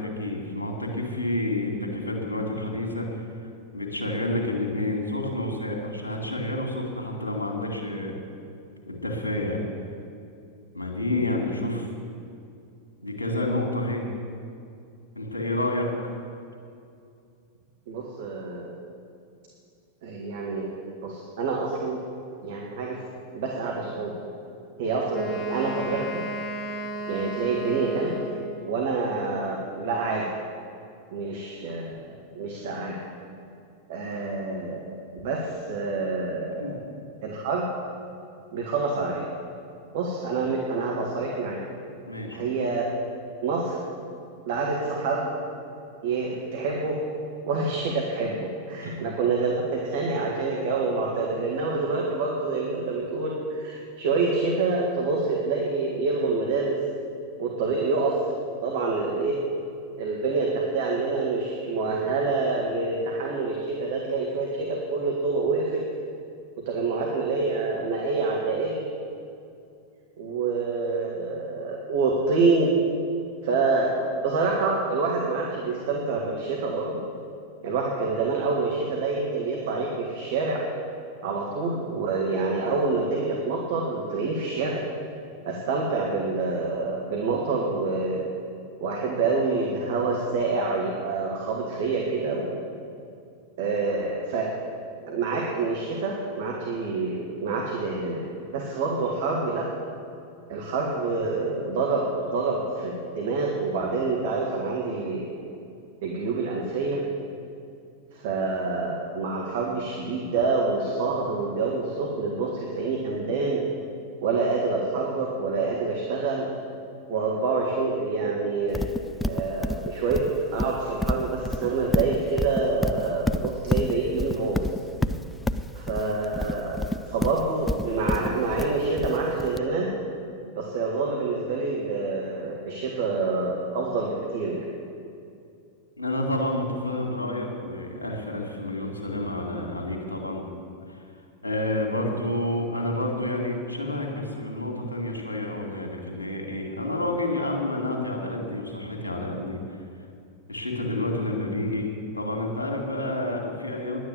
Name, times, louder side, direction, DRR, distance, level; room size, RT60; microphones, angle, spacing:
voice 1, 0.0-3.3 3.7-8.2 8.9-9.6 10.7-11.9 13.0-14.0 15.2-15.9 36.6-36.8 42.1-42.4 48.8-48.9 136.0-140.5 140.9-141.0 141.4-149.6 150.5-151.9 152.1-154.0, left 1 dB, 80° left, 1 dB, 2.2 m, -29 dB
voice 2, 17.9-18.7 20.0-20.7 21.0-22.0 22.4-23.0 23.3-24.1 24.8-26.1 27.1-28.1 28.6-30.3 31.1-32.0 32.3-33.0 33.9-34.8 35.1-36.8 37.2-37.6 38.5-39.3 39.9-41.6 42.3-42.8 43.4-43.8 44.5-45.3 46.0-47.0 47.5-56.8 57.4-58.2 58.6-59.4 60.0-65.8 66.6-68.8 70.2-72.7 73.4-77.0 77.6-80.6 81.2-84.8 85.5-88.2 88.8-92.6 93.6-94.5 95.1-98.3 98.5-99.7 100.5-105.3 106.0-107.0 108.1-113.6 114.2-116.5 117.1-118.8 119.2-120.2 120.5-124.7 125.8-129.9 130.5-134.7, right 3 dB, 55° right, -1 dB, 1.8 m, -27 dB
Wind instrument woodwind instrument, 25.1-28.8, right 1 dB, 25° left, 1.3 m, -34 dB
Livestock farm animals working animals, 118.7-129.6, left 1 dB, 10° left, 0.4 m, -28 dB
11.0 x 9.6 x 8.3 m, 2.4 s
figure-of-eight pair, 90°, 0 cm